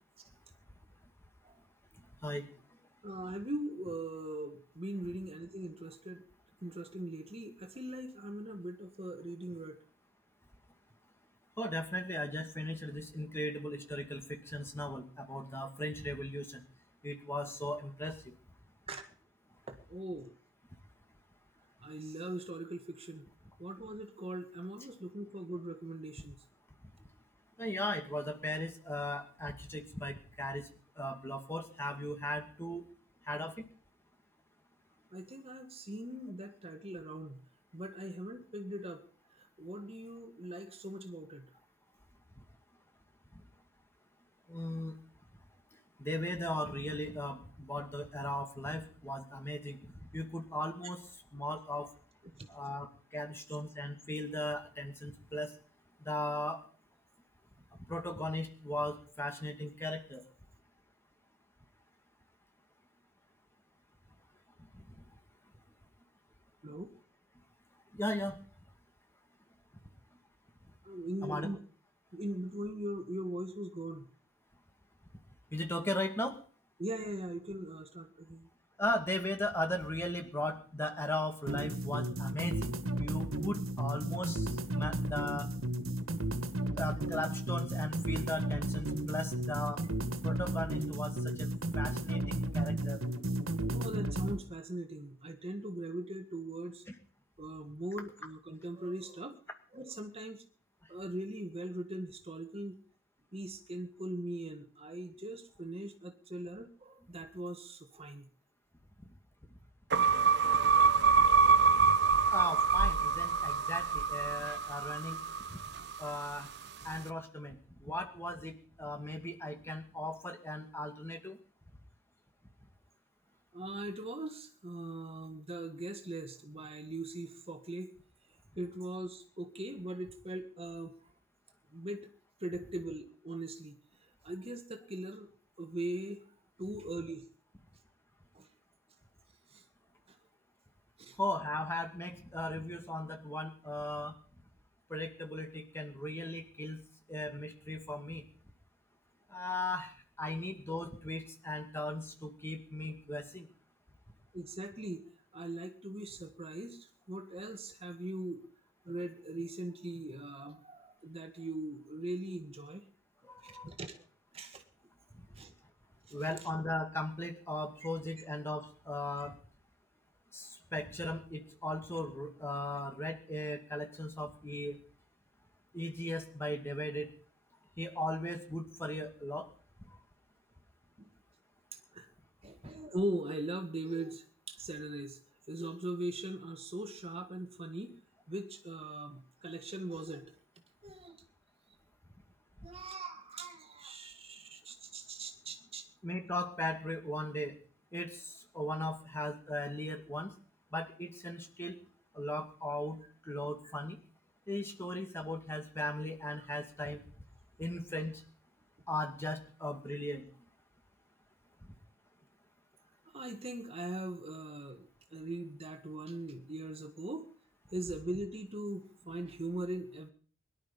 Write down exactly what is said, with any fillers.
Hi. Uh, have you uh, been reading anything interested interesting lately? I feel like I'm in a bit of a reading rut. Oh, definitely. I just finished this incredible historical fiction novel about the French Revolution. It was so impressive. Oh, I love historical fiction. What was it called? I'm always looking for good recommendations. Uh, yeah, it was the Paris uh, Architects by Caris uh, Bluffors. Have you had to had of it? I think I've seen that title around, but I haven't picked it up. What do you like so much about it? Mm, the way they are really uh, about the era of life was amazing. You could almost smell of uh, capstones and feel the tensions. Plus, the protagonist was fascinating character. No? Yeah, yeah. In I'm audible. in, in between your your voice was gone. Is it okay right now? Yeah, yeah, yeah. You can uh, start again. Ah, the way the other really brought the era of life was amazing. You could almost smell the uh, clapstones and feel the tensions. Plus, the protagonist was such a fascinating character. Oh, that sounds fascinating. I tend to gravitate towards uh, more uh, contemporary stuff, but sometimes a really well written historical piece can pull me in. I just finished a thriller that was fine. Ah, fine isn't exactly uh, a running uh, endorsement. What was it? Uh, maybe I can offer an alternative. Uh, it was uh, The Guest List by Lucy Fockley. It was okay, but it felt a bit predictable, honestly. I guess the killer way too early. Oh, have had mixed uh, reviews on that one. Uh, predictability can really kill a mystery for me. Uh, I need those twists and turns to keep me guessing. Exactly. I like to be surprised. What else have you read recently uh, that you really enjoy? Well, on the complete opposite end of uh, spectrum, it's also uh, read a collections of E- EGS by David. He always good for a lot. Oh, I love David's Sedaris. His observations are so sharp and funny. Which uh, collection was it? Me talk Patrick one day. It's one of has earlier ones, but it's an still lock out loud funny. His stories about his family and his time in French are just uh, brilliant. I think I have uh, read that one years ago. His ability to find humor in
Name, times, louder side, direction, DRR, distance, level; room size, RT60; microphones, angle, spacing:
voice 1, 3.0-6.2 6.6-9.8 18.9-19.0 19.7-20.3 21.8-23.2 23.6-26.4 35.1-37.4 37.7-39.0 39.3-41.5 52.4-52.5 66.6-66.9 70.8-71.6 72.1-74.1 76.8-78.5 93.7-96.8 97.4-99.3 99.7-100.4 100.9-102.8 103.3-108.3 110.9-111.3 123.5-127.9 128.6-130.9 131.7-132.1 132.4-133.8 134.2-135.3 135.6-136.3 136.6-137.3 138.3-138.5 139.5-139.6 140.1-140.2 141.0-141.2 154.3-155.0 155.3-158.4 158.9-162.9 163.4-164.0 164.3-164.6 165.3-165.5 166.1-166.5 169.2-169.3 181.0-181.1 181.9-182.1 182.4-185.2 185.5-188.0 188.3-190.4 190.8-191.2 192.6-195.9 203.6-203.7 206.4-206.5 213.1-217.3 217.7-220.1, right 1 dB, 30° right, 6 dB, 1.7 m, -41 dB
voice 2, 11.6-16.5 17.0-18.2 27.6-30.7 31.0-32.8 33.3-33.6 44.5-45.0 46.0-49.8 50.1-51.0 51.3-51.9 52.5-52.9 53.1-55.5 56.1-56.6 57.9-60.2 67.9-68.4 71.2-71.5 75.5-76.3 78.8-82.7 83.0-85.5 86.8-89.8 90.2-91.5 91.8-93.0 112.3-115.2 116.0-116.5 116.8-118.5 118.8-121.4 141.2-144.1 144.9-146.8 147.1-148.2 149.3-149.9 150.2-153.5 163.3-163.7 166.1-169.4 170.3-174.8 175.7-177.1 177.8-179.5 196.0-197.5 197.9-200.3 200.7-201.8 202.1-203.0 203.3-204.0 204.5-207.0 207.6-208.1 208.9-210.3, left 1 dB, 10° left, 6 dB, 2.1 m, -37 dB
sound 1, 81.5-94.4, right 1 dB, 85° right, 1.8 m, -34 dB
sound 2, 109.9-116.3, right 5 dB, 55° right, 0.8 m, -26 dB
22.5 x 12.0 x 5.3 m, 0.44 s
head